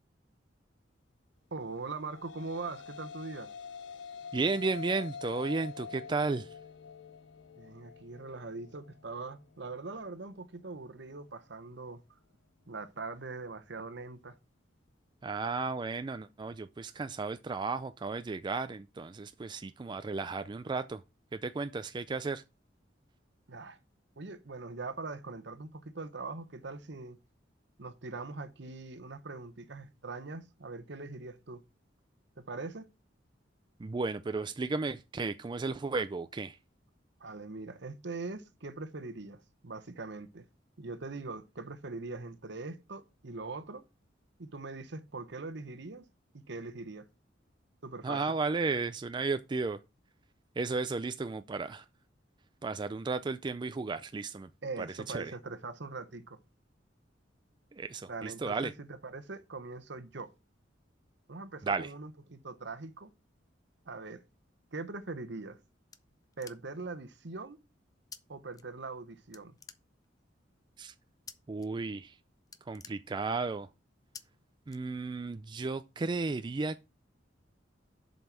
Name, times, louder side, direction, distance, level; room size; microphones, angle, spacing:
voice 1, 1.5-3.5 7.6-12.0 12.7-14.3 23.5-23.8 24.2-27.2 27.8-31.6 32.5-32.9 37.2-40.5 40.8-43.8 44.4-46.1 46.3-47.1 47.8-48.2 54.6-56.4 58.1-60.3 61.3-63.1 63.9-64.2 64.7-65.6 66.4-67.6 68.3-69.6, right 3 dB, 65° right, 1.0 m, -42 dB
sound 1, 1.8-10.4, left 6 dB, 75° left, 0.7 m, -47 dB
voice 2, 4.3-6.5 15.2-21.0 21.3-22.4 33.8-36.6 48.0-49.8 50.6-51.9 52.6-54.5 54.8-55.3 57.7-58.7 61.6-61.9 70.8-70.9 71.5-72.2 72.7-73.7 74.7-76.8, right 3 dB, 25° right, 0.4 m, -34 dB
sound 2, 65.4-66.9 68.1-68.2 68.5-69.1 69.3-70.3 71.3-71.7 72.0-72.1 72.4-73.6 74.1-74.2 74.7-75.3, left 5 dB, 20° left, 0.6 m, -51 dB
7.6 x 5.4 x 6.0 m
head